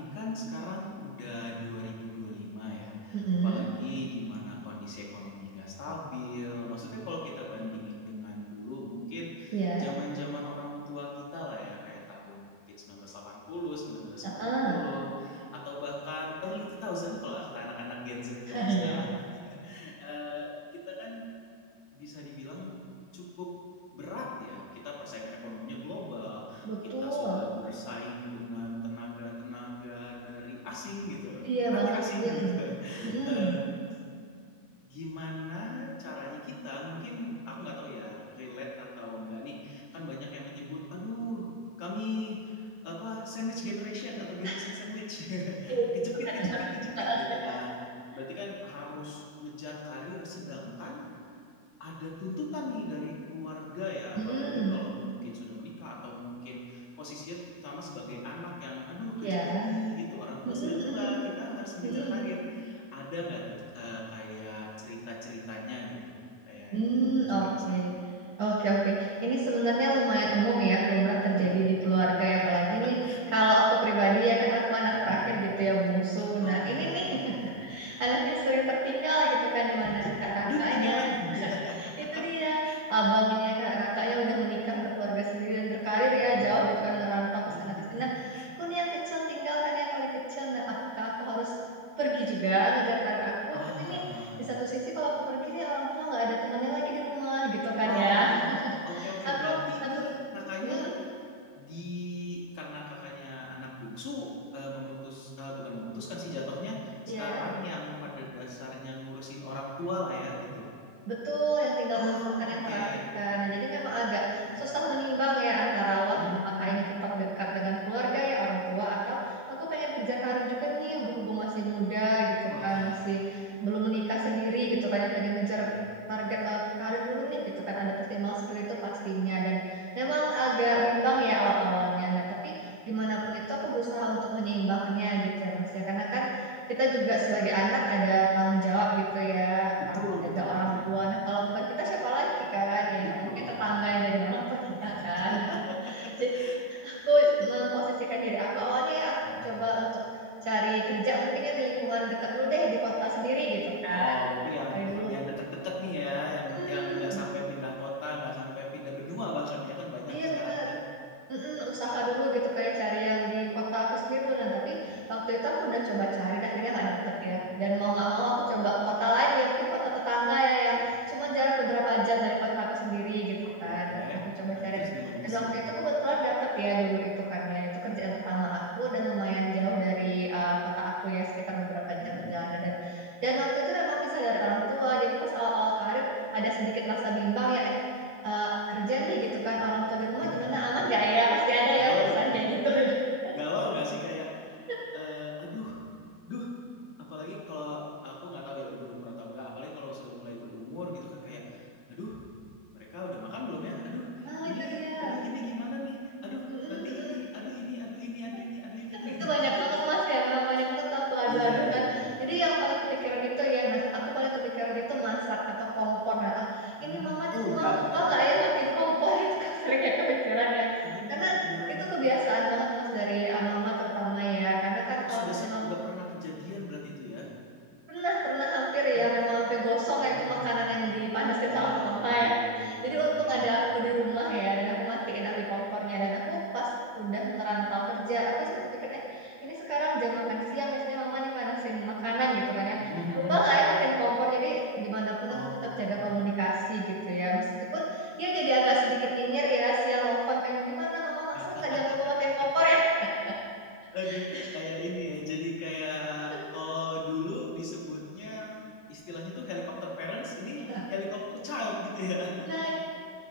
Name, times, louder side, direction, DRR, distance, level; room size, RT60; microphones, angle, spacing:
voice 1, 0.0-21.3 21.9-22.8 23.1-23.5 23.9-31.4 31.7-33.6 34.8-41.5 41.8-47.7 48.1-51.1 51.8-66.1 66.5-67.9 71.4-71.6 73.0-73.2 74.9-75.4 76.2-77.5 79.8-82.3 82.6-82.8 84.0-84.1 86.3-86.5 87.4-87.9 88.3-88.5 93.5-94.5 97.8-101.1 101.6-110.7 111.9-113.1 114.4-114.6 116.1-116.8 122.5-123.1 125.5-125.8 133.0-133.3 139.8-140.9 143.0-143.6 144.8-146.6 149.2-149.5 153.9-160.8 164.7-165.0 167.2-167.5 170.7-170.9 173.4-174.2 174.5-175.6 182.0-182.3 190.1-190.5 191.8-192.3 193.3-194.7 194.9-195.8 196.3-196.5 197.0-202.2 202.7-209.6 209.9-210.0 211.3-212.2 216.8-218.2 220.8-221.9 225.0-227.3 228.9-229.2 230.0-230.6 231.5-233.9 242.8-243.4 245.3-246.0 251.3-251.7 252.2-252.3 253.2-253.3 253.9-258.6 258.9-262.5, left 2 dB, 85° left, -4 dB, 3.8 m, -38 dB
voice 2, 3.1-3.6 9.5-9.9 14.2-14.8 18.5-19.0 26.6-27.4 31.4-32.6 33.0-33.6 44.4-44.5 45.7-45.9 46.2-46.6 46.9-47.6 54.2-54.8 59.2-59.6 60.5-61.2 61.8-62.2 66.7-67.9 68.4-73.0 73.3-82.6 82.9-91.5 92.0-99.5 100.6-100.9 107.1-107.4 111.1-125.7 126.1-145.5 146.2-146.3 146.8-149.1 149.4-154.1 154.7-155.1 156.5-157.2 160.1-160.7 161.3-174.0 174.4-174.8 175.2-187.8 188.2-193.0 193.2-193.3 194.7-194.8 204.3-205.1 206.5-207.1 208.9-217.3 217.5-221.3 221.7-225.7 227.9-236.7 237.0-242.9 243.2-245.4 245.8-247.4 247.7-253.3 253.8-254.4 256.3-256.4 260.7-260.8 262.5-262.7, right 1 dB, 75° right, -6 dB, 1.5 m, -28 dB
14.5 x 12.0 x 2.2 m, 2.3 s
omnidirectional pair, 4.7 m